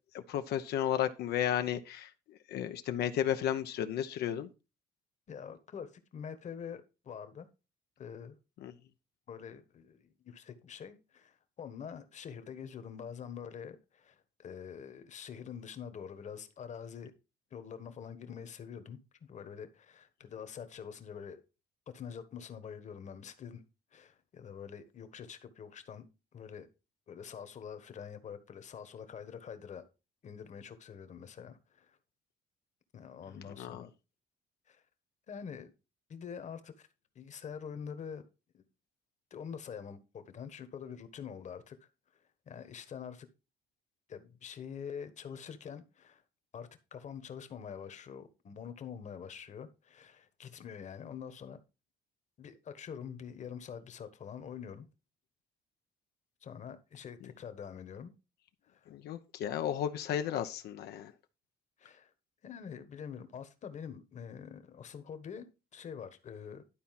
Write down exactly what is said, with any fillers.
E, profesyonel olarak mı veya hani e, işte M T B falan mı sürüyordun? Ne sürüyordun? Ya klasik M T V vardı. Ee, Hı. Böyle e, yüksek bir şey. Onunla şehirde geziyordum. Bazen böyle e, şehrin dışına doğru biraz arazi yollarına falan girmeyi seviyordum. Çünkü böyle böyle pedala sertçe basınca böyle patinaj atmasına bayılıyordum ben bisikletin. Ya da böyle yokuşa çıkıp yokuştan böyle böyle sağa sola fren yaparak böyle sağa sola kaydıra kaydıra indirmeyi çok seviyordum mesela. Ya ondan Aa, sonra yani bir de artık bilgisayar oyunları onu da sayamam hobiden. Çünkü o da bir rutin oldu artık. Yani işten artık ya bir şeye çalışırken artık kafam çalışmamaya başlıyor. Monoton olmaya başlıyor. Gitmiyor yani. Ondan sonra bir açıyorum bir yarım saat bir saat falan oynuyorum. Sonra işe tekrar devam ediyorum. yok ya, o hobi sayılır aslında yani. Yani bilemiyorum. Aslında benim e, asıl hobi şey var.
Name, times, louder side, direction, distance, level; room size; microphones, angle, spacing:
voice 1, 0.1-4.5 8.6-8.7 33.6-33.8 58.9-61.1, left 10 dB, 70° left, 0.8 m, -33 dB
voice 2, 5.3-7.5 8.0-8.4 9.3-17.1 17.5-19.0 19.3-21.4 21.9-23.6 23.9-26.7 27.1-29.9 30.2-32.0 32.9-33.9 34.7-34.8 35.3-35.7 36.1-36.9 37.1-38.2 38.5-38.6 39.3-41.9 42.5-43.3 44.1-46.2 46.5-51.6 52.4-54.9 56.4-58.1 58.6-58.9 61.8-62.1 62.4-66.6, left 7 dB, 45° left, 1.4 m, -45 dB
11.5 x 4.2 x 5.8 m
cardioid pair, 110°, 17 cm